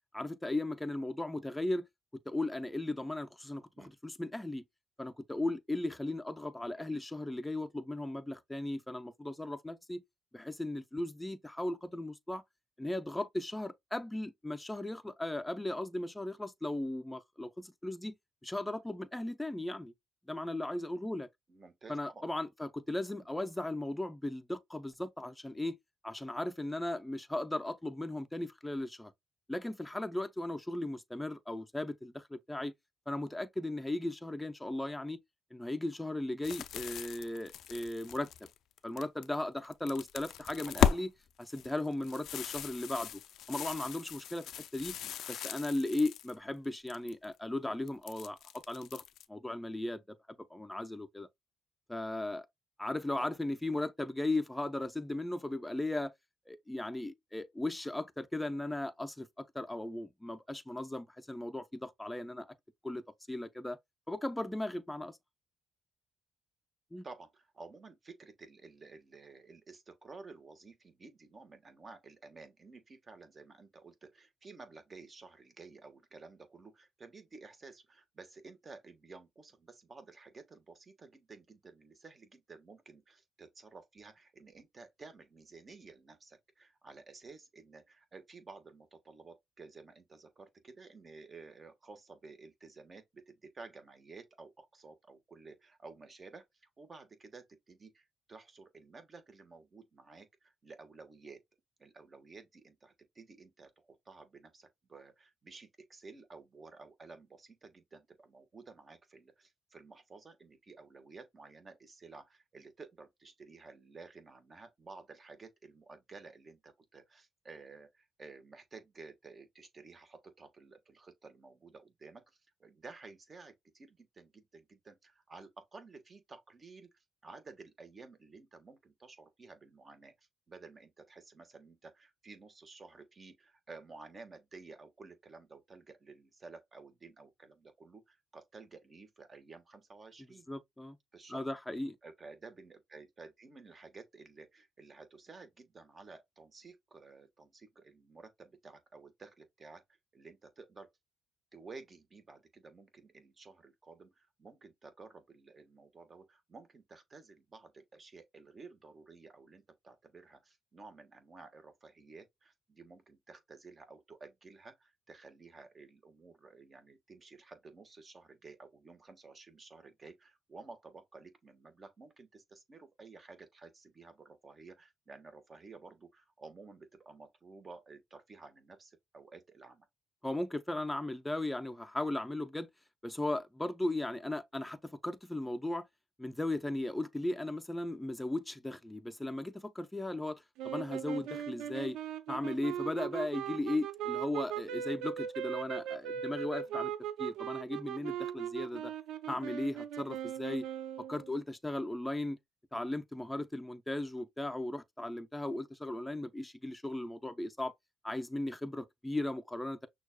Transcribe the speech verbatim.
عارف أنت أيام ما كان الموضوع متغيّر كنت أقول أنا إيه اللي ضمنّي خصوصًا أنا كنت باخد الفلوس من أهلي، فأنا كنت أقول إيه اللي يخلّيني أضغط على أهلي الشهر اللي جاي وأطلب منهم مبلغ تاني، فأنا المفروض أصرّف نفسي بحيث إن الفلوس دي تحاول قدر المستطاع إن هي تغطي الشهر قبل ما الشهر يخل آآ قبل قصدي ما الشهر يخلص لو ما خ لو خلصت الفلوس دي مش هاقدر أطلب من أهلي تاني يعني، ده معنى اللي عايز أقوله لك. ممتاز فأنا طبعًا. طبعًا فكنت لازم أوزّع الموضوع بالدقة بالضبط عشان إيه، عشان عارف إن أنا مش هاقدر أطلب منهم تاني في خلال الشهر. لكن في الحالة دلوقتي وأنا وشغلي مستمر أو ثابت الدخل بتاعي، فأنا متأكد إن هييجي الشهر الجاي إن شاء الله يعني، إنه هييجي الشهر اللي جاي آآ آآ مُرتّب، فالمُرتّب ده هاقدر حتى لو استلفت حاجة من أهلي هاسدّها لهم من مُرتّب الشهر اللي بعده، هُم طبعًا ما عندهمش مشكلة في الحتّة دي، بس أنا اللي إيه، ما باحبش يعني أ أload عليهم أو أحُط عليهم ضغط في موضوع الماليات ده، باحب أبقى منعزل وكده. فعارف اللي هو عارف إن في مُرتّب جاي فهاقدر أسِد منّه، فبيبقى ليّا آآ يعني آآ وِش أكتر كده إن أنا أصرف أكتر أو ما ابقاش منظَّم بحيث إن الموضوع فيه ضغط عليّا إن أنا أكتب كل تفصيلة كده، فباكبّر دماغي بمعنى أصح. إمم. طبعًا. عمومًا فكرة ال ال ال الاستقرار الوظيفي بيدّي نوع من أنواع الأمان، إن في فعلًا زي ما أنت قُلت في مبلغ جاي الشهر الجاي أو الكلام ده كُلّه، فبيدّي إحساس، بس أنت بينقصك بس بعض الحاجات البسيطة جدًا، جدًا اللي سهل جدًا ممكن تتصرّف فيها، إن أنت تعمل ميزانية لنَفْسك، على أساس إن أ في بعض المتطلبات ك زي ما أنت ذكرت كده إن آآ خاصة بالتزامات بتدّفع، جمعيات أو أقساط أو كل أو ما شابه، وبعد كده تبتدي تحصر المبلغ اللي موجود معاك لأولويات، الأولويات دي أنت هتبتدي أنت تحطها بنفسك ب بsheet Excel أو بورقة وقلم بسيطة جدًا تبقى موجودة معاك في ال في المحفظة، إن في أولويات معينة، السلع اللي تقدر تشتريها لا غنى عنها، بعض الحاجات المؤجلة اللي أنت كنت آآ آآ محتاج ت تشتريها حاططها في ال في الخطة اللي موجودة قدامك، ده هيساعد كتير جدًا، جدًا، جدًا على الأقل في تقليل عدد الأيام اللي أنت ممكن تشعر فيها بالمعاناة، بدل ما أنت تحس مثلًا إن أنت في نُص الشهر في آآ معاناة مادية أو كل الكلام ده وتلجأ للسلف أو الدين أو الكلام ده كله، قد تلجأ ليه في أيام خمسة وعشرين بالضبط آه. في آه الشهر. ده حقيقي. آآ فده بن ف فدي من الحاجات اللي اللي هتساعد جدًا على تنسيق آه، تنسيق المرتب بتاعك أو الدخل بتاعك، اللي أنت تقدر تواجه بيه بعد كده ممكن الشهر القادم، ممكن تجرّب ال الموضوع دوّة، ممكن تختزل بعض الأشياء الغير ضرورية أو اللي أنت بتعتبرها نوع من أنواع الرفاهيات، دي ممكن تختزلها أو تؤجّلها، تخلّيها الأمور يعني تمشي لحد نُص الشهر الجاي أو يوم خمسة وعشرين من الشهر الجاي، وما تبقى ليك من مبلغ ممكن تستثمره في أي حاجة تحس بيها بالرفاهية، لأن الرفاهية برضه عمومًا بتبقى مطلوبة، الترفيه عن النفس في أوقات العمل. هو ممكن فعلًا أعمل ده يعني وهاحاول أعمله بجد، بس هو برضه يعني أنا أنا حتى فكّرت في الموضوع من زاوية تانية، قُلت ليه أنا مثلًا ما ازوّدش دخلي، بس لمّا جيت أفكّر فيها اللي هو طَب أنا هازوّد دخلي إزاي، هاعمل إيه، فبدأ بقى ييجي لي إيه، اللي هو آآ زي blockage كده اللي هو أنا آآ دماغي وقفت عن التفكير، طَب أنا هاجيب منين الدخل الزيادة ده، هاعمل إيه، هاتصرّف إزاي، فكّرت قُلت أشتغل أونلاين، اتعلّمت مهارة الmontage وبتاع ورُحت اتعلّمتها وقُلت أشتغل أونلاين ما بقيش ييجي لي شغل، الموضوع بقي صعب، عايز منّي خبرة كبيرة مقارنةً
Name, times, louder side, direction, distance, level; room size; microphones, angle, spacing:
voice 1, 0.1-1.9 2.3-4.6 5.0-10.0 10.3-12.4 12.8-18.1 18.4-19.9 20.3-21.3 21.9-25.8 26.0-29.1 29.5-32.7 33.1-35.2 35.5-38.3 38.8-41.1 41.4-43.2 43.5-45.0 45.3-49.0 49.3-50.2 50.5-51.3 51.9-52.5 52.8-56.1 56.5-62.5 62.8-63.0 63.3-63.8 64.1-65.2 66.9-67.0 140.5-141.0 141.3-142.0 180.2-182.7 183.0-185.9 186.2-192.0 192.3-196.9 197.2-198.9 199.3-200.7 201.1-202.4 202.7-207.7 208.0-209.9, left 1 dB, 10° left, 0.5 m, -37 dB
voice 2, 21.5-22.3 23.1-23.3 40.6-40.9 45.0-45.2 53.2-53.3 67.0-101.4 101.8-122.2 122.6-130.1 130.5-140.5 141.1-141.5 142.0-149.8 150.1-150.9 151.5-179.9, right 4 dB, 35° right, 1.1 m, -53 dB
sound 1, 36.4-39.3 39.6-41.0 41.4-46.3 46.6-47.3 47.9-49.2, left 9 dB, 75° left, 0.4 m, -36 dB
sound 2, 190.6-201.3, right 9 dB, 85° right, 0.5 m, -39 dB
6.1 x 2.4 x 2.2 m
cardioid pair, 90°, 0 cm